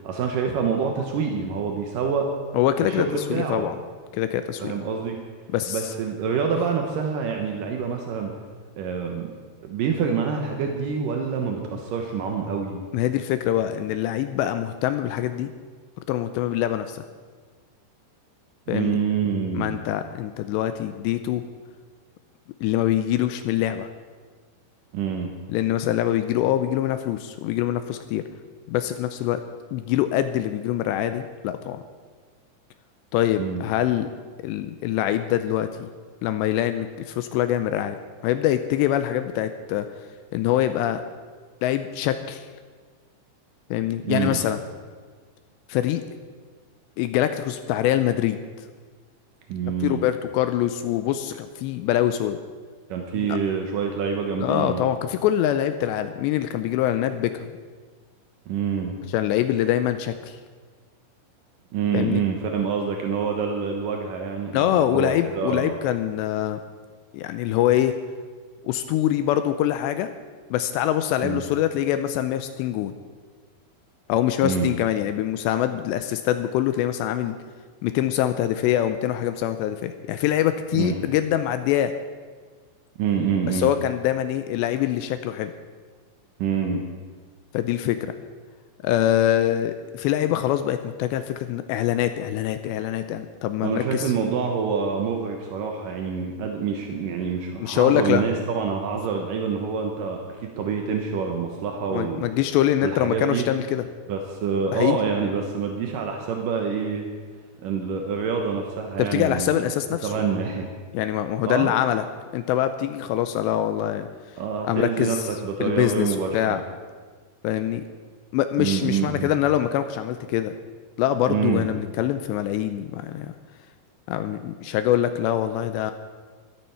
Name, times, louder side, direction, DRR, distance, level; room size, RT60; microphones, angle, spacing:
voice 1, 0.0-2.3 2.8-3.7 4.6-5.2 5.7-8.3 8.8-9.3 9.6-12.8 18.7-19.8 24.9-25.3 33.4-33.6 44.1-44.4 49.5-50.1 52.9-54.9 58.5-59.0 61.7-65.8 71.2-71.4 74.4-74.7 80.7-81.0 83.0-83.7 86.4-86.8 93.6-102.3 102.8-103.4 104.1-107.1 107.6-109.6 110.0-110.7 111.4-111.7 114.4-116.6 118.6-119.3 121.3-121.7, right 6 dB, 80° right, 3 dB, 1.9 m, -26 dB
voice 2, 2.5-3.8 4.1-4.6 5.5-5.9 12.9-15.5 16.1-17.0 18.7-19.0 19.5-21.4 22.6-23.9 25.5-28.2 28.7-29.4 29.7-31.8 33.1-34.1 34.4-35.9 36.2-38.0 38.2-39.9 40.3-41.0 41.6-42.5 43.7-44.6 45.7-46.0 47.0-48.4 49.8-52.4 53.3-53.4 54.4-57.5 59.1-60.4 61.9-62.2 64.5-66.6 67.1-67.9 68.6-70.1 70.5-72.9 74.1-77.3 77.8-81.9 83.5-85.5 87.5-88.0 88.8-94.1 97.6-98.3 101.9-103.8 104.7-105.0 109.0-110.1 110.9-112.0 112.3-114.1 114.6-115.2 115.6-116.6 117.4-117.8 118.3-120.5 121.0-123.3 124.1-125.9, left 12 dB, 80° left, 10 dB, 2.6 m, -24 dB
14.0 x 12.5 x 5.7 m, 1.5 s
omnidirectional pair, 5.4 m